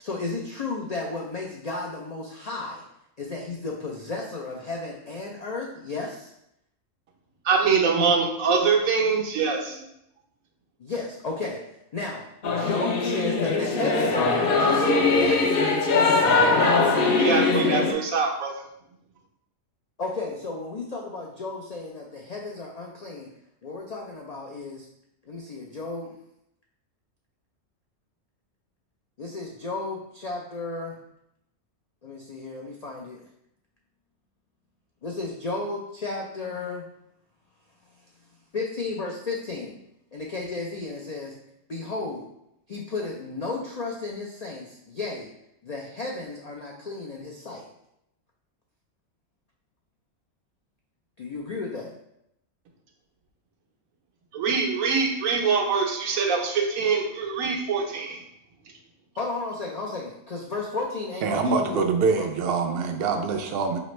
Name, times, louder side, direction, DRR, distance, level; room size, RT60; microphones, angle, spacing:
voice 1, 0.0-2.8 3.2-6.3 10.8-11.6 11.9-15.5 20.0-23.3 23.6-24.9 25.3-26.2 29.2-31.0 32.0-33.2 35.0-36.8 38.5-39.8 40.1-41.3 41.7-42.2 42.7-45.3 45.6-47.7 51.2-51.9 59.2-61.9 62.2-62.3, left 3 dB, 70° left, -2 dB, 0.3 m, -33 dB
voice 2, 7.4-9.8 17.2-18.5 54.3-58.2, right 5 dB, 85° right, 0 dB, 1.2 m, -24 dB
Singing / Musical instrument, 12.4-17.9, left 3 dB, 55° left, 0.7 m, -21 dB
voice 3, 61.2-63.8, right 4 dB, 65° right, 4 dB, 0.6 m, -24 dB
4.9 x 3.1 x 3.1 m, 0.80 s
omnidirectional pair, 1.4 m